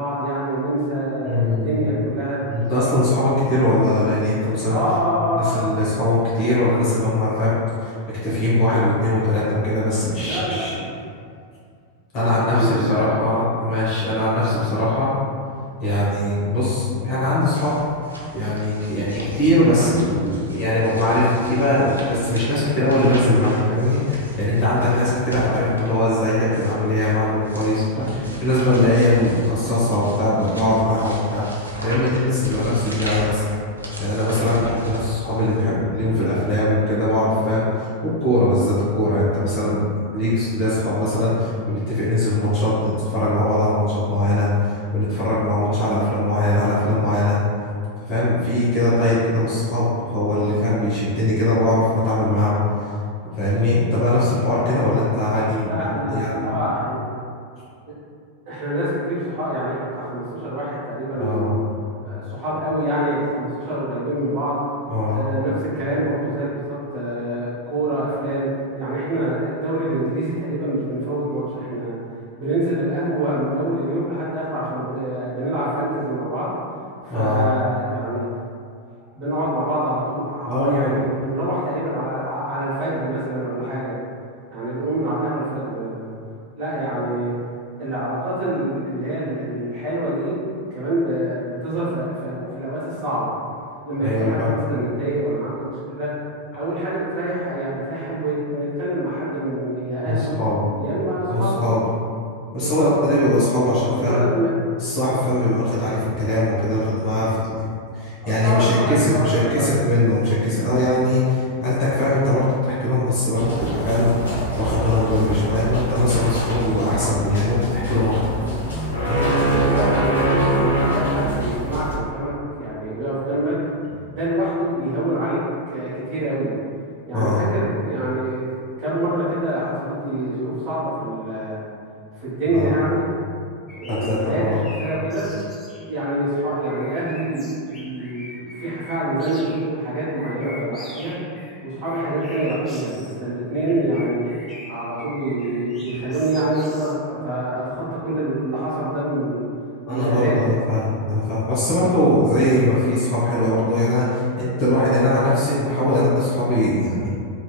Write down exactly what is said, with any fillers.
بعض يعني وننسى الدنيا كلها. انت اصلا صحابك كتير ولا يعني انت اه مثلا اه الناس اه اللي اصحابك كتير ولا الناس اللي هم فاهم مكتفيين بواحد واثنين وثلاثة وكده بس مش لا لا مش انا عن نفسي مش بصراحة ماشي انا عن نفسي بصراحة يعني بص يعني عندي صحاب يعني يعني كتير بس يعني ببقى عارف في بقى بس مش ناس كتير قوي اللي بنزل معاهم فاهمني. يعني انت عندك ناس كتير حبايبك اللي هو ازيك عامل ايه يا معلم كويس وبتاع. في ناس بقى اللي هي متخصصة وبتاع بقعد معاها وبتاع فاهمني. في ناس اللي هو نفس الجامعة مثلا يعني انا مثلا ناس صحابي اللي بيحبوا ليهم في الافلام وكده بعرف فاهم. والكورة بالذات الكورة يعني انت مثلا ليك ناس صحاب مثلا بنتفق ننزل ماتشات نتفرج مع بعض على ماتشات معينة بنتفرج مع ماتش على افلام معينة على افلام معينة فاهم. في كده طيب كده من الصحاب هو اللي فاهم بيشدني كده وبعرف اتعامل معاهم فاهمني. انت بقى نفس الحوار كده ولا انت عادي لا احنا يعني. اه احنا احنا ناس كتير صحاب، يعني احنا بتاع خمستاشر واحد تقريبا. اه آه، صحاب قوي يعني ال خمستاشر قريبين من بعض. اه آه، نفس الكلام برضو زيك بالظبط. آه، كورة افلام. يعني احنا الدوري الانجليزي تقريبا مش بنفوت ماتش. احنا بننزل القهوة من اول اليوم لحد اخره عشان ب- آه، بنلعب فانتزي مع بعض. ف اه يعني بنقعد مع بعض على طول ع- يعني اه بن- بنروح تقريبا على على الفجر مثلا ولا حاجة. يعني بنقوم من على القهوة الفجر. آه، لا يعني العلاقات ال- اللي هي ال- الحلوة دي كمان ب- بتظهر في في في الأوقات الصعبة. لما يكون ايوه حد فاهم. مثلا متضايق ولا عنده مشكلة، أول حاجة بتريح يعني بتريح قلبه إيه؟ إنه يتكلم مع حد من يا من أهله الصحاب يا إما من أصحابه. الصحاب بس هو بالظبط. اكتر بيبقى اصحاب عشان فاهم. فلما الصاحب فاهم بيبقى واخد عليه في الكلام وكده واخد معاه في يعني مش اه صاحب هيتكسف مش صاحب هيتكسف صاحب. منه مش هيتكسف قوي يعني. عيلتك فاهم انت برضه بتحكي لهم بس برضه تبقى فاهم واخد بالك برضه شويه انت مثلا صحابك بيبقى احسن من يعني بتحكي لهم اكتر. بالظبط يعني وجود حد بيسمعك ويفهمك يعني ويقف جنبك، ده لوحده بيهون عليك كتير قوي. يعني اه فاكر يعني كم مرة كده حصلت لي ظروف صعبة في ال- في الدنيا اه يعني، في هتلاقي حياتي اه الشخصية وكده. يعني صح يعني أهلي ي- في فعلا زي ما انت بتقول حاجات معينة بقدر أحكيها، وصحابي حاجات تانية بحكيها، بس الاتنين يعني على طول بي بيخلوني يعني أقدر أت- أتخطى كل اللي حصل ده من من انا برضه انا الآلام. فاهم انا فاهم بس برضه زي ما في صحاب حلوه برضه يعني أنا- انت الواحد يعني انا عن نفسي بحاول انقي صحابي يعني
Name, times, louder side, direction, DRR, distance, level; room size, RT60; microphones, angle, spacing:
voice 1, 0.0-2.4 4.7-5.7 10.2-11.0 12.3-13.2 55.7-57.1 58.5-61.6 62.0-64.6 65.1-68.5 68.7-72.0 72.3-76.5 77.0-78.2 79.1-84.0 84.5-86.1 86.6-87.3 87.8-93.3 93.8-96.1 96.5-100.4 100.8-101.7 102.6-102.9 103.9-104.5 108.2-109.7 119.3-123.6 124.1-125.4 125.7-126.5 127.1-128.4 128.8-131.6 132.1-133.1 133.8-134.5 134.8-135.3 135.9-141.2 141.6-144.3 144.6-149.5 149.9-150.4, right 1 dB, 40° right, -13 dB, 1.2 m, -25 dB
voice 2, 1.2-1.8 2.5-4.8 5.3-7.9 8.2-10.7 12.1-15.1 15.8-17.8 18.3-33.4 34.0-39.8 40.1-47.4 48.0-52.9 53.3-56.5 61.2-61.5 64.9-65.2 77.1-77.5 80.5-81.0 94.0-94.5 100.0-100.6 101.3-101.8 102.5-104.2 104.8-107.4 107.9-118.3 119.1-119.2 127.1-127.4 132.5-132.7 133.9-134.6 149.9-157.1, left 1 dB, 40° left, -10 dB, 0.9 m, -20 dB
sound 1, 17.5-35.6, right 1 dB, 80° right, 0.4 m, -36 dB
sound 2, 113.4-121.9, right 1 dB, 70° left, 0.6 m, -24 dB
sound 3, 133.7-135.9 136.3-139.7 140.1-143.1 143.6-146.9, left 2 dB, 15° left, 0.5 m, -42 dB
3.0 x 2.7 x 2.2 m, 2.3 s
figure-of-eight pair, 90°, 0 cm